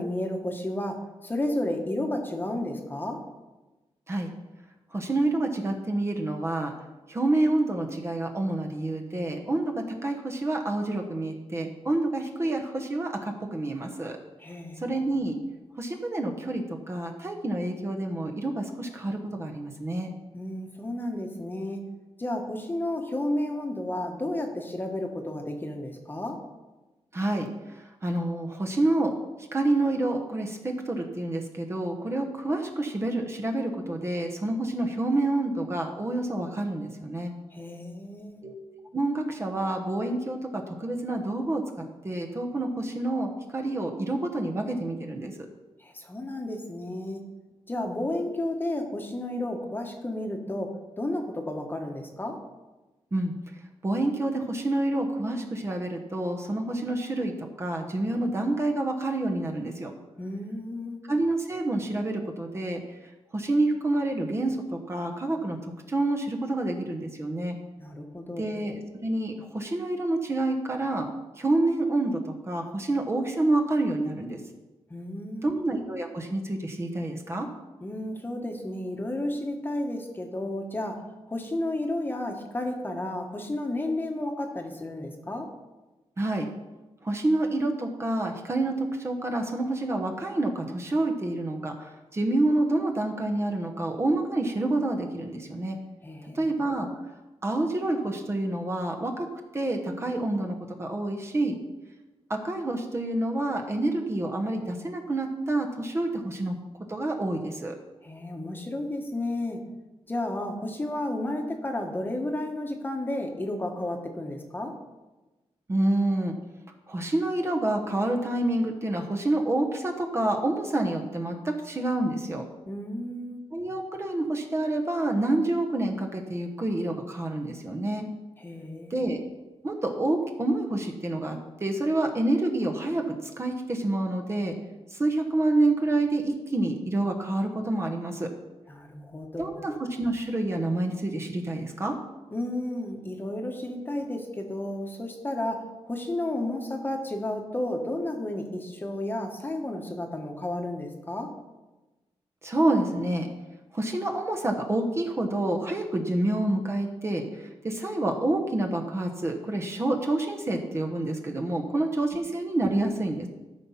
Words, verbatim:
見える星はそれぞれ色が違うんですか？はい。星の色が違って見えるのは、表面温度の違いが主な理由で、温度が高い星は青白く見えて、温度が低い星は赤っぽく見えます。へそれえ。に、星までの距離とか大気の影響でも色が少し変わることがありますね。うん、そうなんですね。じゃあ星の表面温度はどうやって調べることができるんですか？はい。あの、星の光の色、これスペクトルって言うんですけど、これを詳しく調べる、調べることで、その星の表面温度がおおよそわかるんですよね。へえ。天文学者は望遠鏡とか特別な道具を使って遠くの星の光を色ごとに分けて見てるんです。えそうなんですね。じゃあ望遠鏡で星の色を詳しく見るとどんなことがわかるんですか？うん、望遠鏡で星の色を詳しく調べると、その星の種類とか寿命の段階がわかるようになるんですよ。うーん。光の成分を調べることで、星に含まれる元素とか化学の特徴も知ることができるんですよね。なるほど。で、それに星の色の違いから表面温度とか星の大きさもわかるようになるんです。うーん。どんな色や星について知りたいですか？うん、そうですね。いろいろ知りたいですけど、じゃあ星の色や光から星の年齢も分かったりするんですか？はい。星の色とか光の特徴からその星が若いのか年老いているのか、寿命のどの段階にあるのかを大まかに知ることができるんですよね。へえ。例えば、青白い星というのは若くて高い温度のことが多いし、赤い星というのはエネルギーをあまり出せなくなった年老いた星のことが多いです。へえ、面白いですね。じゃあ星は生まれてからどれぐらいの時間で色が変わっていくんですか？うーん。星の色が変わるタイミングっていうのは星の大きさとか重さによって全く違うんですよ。うーん。太陽くらいの星であれば何十億年かけてゆっくり色が変わるんですよね。へえ。で、もっと大き重い星っていうのがあって、それはエネルギーを早く使い切ってしまうので、数百万年くらいで一気に色が変わることもあります。なるほどんなど。星の種類や名前について知りたいですか？うーん、いろいろ知りたいですけど、そしたら星の重さが違うとどんな風に一生や最後の姿も変わるんですか？そうですね。星の重さが大きいほど早く寿命を迎えて、で、最後は大きな爆発、これ超超新星って呼ぶんですけども、この超新星になりやすいんです。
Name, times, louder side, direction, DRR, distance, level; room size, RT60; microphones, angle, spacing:
voice 1, 0.0-3.2 14.4-14.9 20.3-21.8 22.2-26.4 37.5-38.4 45.8-47.2 47.7-52.4 60.2-61.0 67.8-68.4 74.9-75.5 77.8-81.0 81.3-85.5 96.0-96.4 108.0-109.6 110.1-114.8 122.7-123.4 128.4-129.0 138.7-139.7 142.3-151.3, left 1 dB, 20° left, 3 dB, 1.3 m, -32 dB
voice 2, 4.9-6.7 7.1-14.2 14.8-15.3 15.8-20.1 27.1-29.1 29.5-37.3 38.4-38.5 38.9-45.4 53.1-53.3 53.8-57.3 57.6-59.9 61.1-62.8 63.3-67.6 68.4-71.1 71.4-74.4 75.4-77.5 86.2-86.5 87.0-95.8 96.3-96.9 97.4-99.3 99.5-101.5 102.3-106.5 106.9-107.7 115.7-116.3 116.9-122.4 123.5-128.1 128.9-129.2 129.6-133.0 133.4-134.5 134.9-138.3 139.4-142.0 152.4-153.3 153.7-163.3, right 2 dB, 25° right, 2 dB, 1.1 m, -28 dB
13.5 x 5.9 x 5.7 m, 1.1 s
wide cardioid pair, 145°, 11 cm